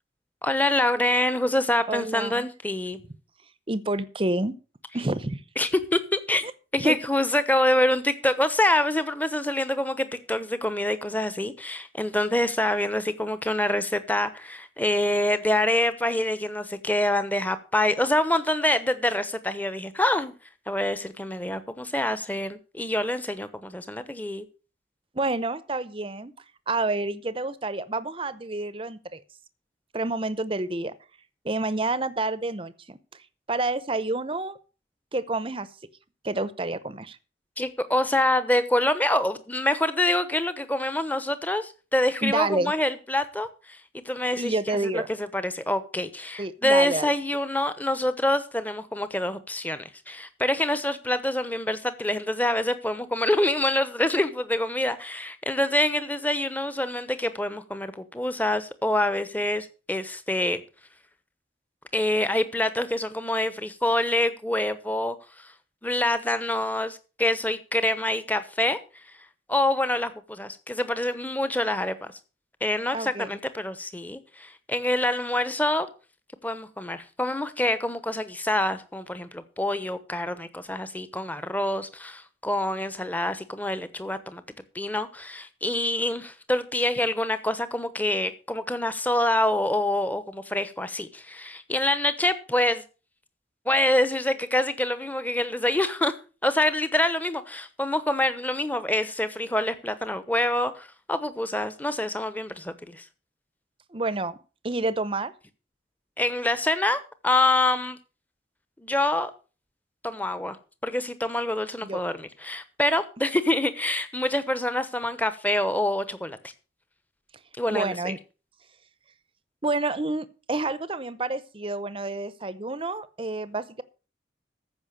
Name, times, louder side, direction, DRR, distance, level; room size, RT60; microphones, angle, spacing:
voice 1, 0.4-3.0 5.6-6.4 6.7-20.3 20.7-24.4 37.6-60.6 61.9-65.5 65.8-68.8 69.5-72.2 72.6-75.9 76.4-84.4 84.7-92.8 93.7-103.1 106.2-108.0 108.8-109.3 110.0-110.6 110.8-116.4 117.6-118.1, left 1 dB, 10° left, 12 dB, 0.9 m, -26 dB
voice 2, 1.9-2.5 3.7-4.5 4.9-5.4 6.4-6.5 6.8-7.0 25.1-26.3 26.7-29.2 29.9-30.9 31.4-33.0 33.5-34.6 35.1-35.7 36.2-37.2 42.2-42.7 44.4-45.1 46.4-47.1 72.9-73.4 103.9-104.4 104.6-105.3 111.8-112.0 117.7-118.2 119.6-123.8, right 2 dB, 30° right, 16 dB, 0.7 m, -28 dB
14.5 x 5.7 x 6.7 m, 0.35 s
head